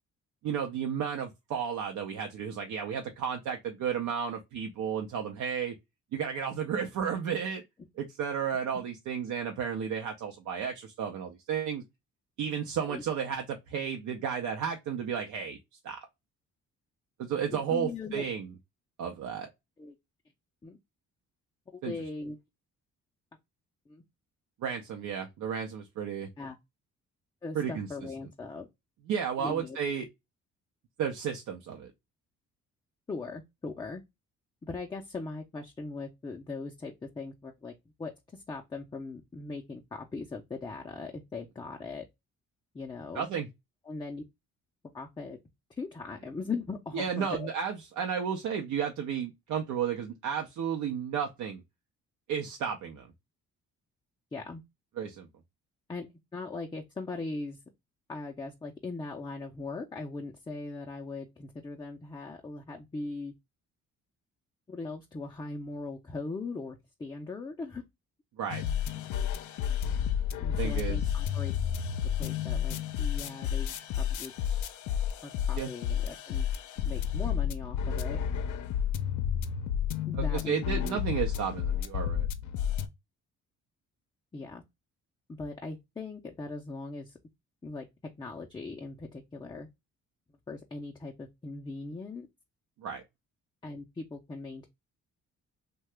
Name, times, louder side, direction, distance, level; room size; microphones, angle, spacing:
voice 1, 0.4-5.7 6.1-7.6 8.0-11.8 12.4-15.6 15.8-16.0 17.2-18.5 19.0-19.5 21.8-21.9 24.6-26.3 27.5-27.9 29.1-30.1 31.0-31.9 43.1-43.5 46.9-51.6 52.3-53.1 55.0-55.3 68.4-68.6 70.6-71.0 75.6-75.7 80.2-82.3 92.8-93.0, right 7 dB, 75° right, 0.6 m, -33 dB
voice 2, 17.5-18.2 19.8-19.9 20.6-20.8 21.7-22.4 23.9-24.0 26.4-26.6 27.4-28.7 29.4-29.8 33.1-34.0 34.6-37.7 38.0-42.0 42.7-43.3 43.9-44.2 44.9-45.4 45.8-47.5 54.3-54.6 55.9-56.1 56.3-57.6 58.1-63.3 64.7-67.8 70.4-71.5 72.2-74.3 75.2-76.5 76.9-78.2 80.1-81.0 84.3-84.6 85.3-87.2 87.6-87.9 88.2-89.7 90.5-92.3 93.6-94.7, left 3 dB, 15° left, 0.4 m, -39 dB
sound 1, 68.5-82.9, left 9 dB, 75° left, 0.5 m, -31 dB
2.8 x 2.2 x 3.2 m
cardioid pair, 90°, 30 cm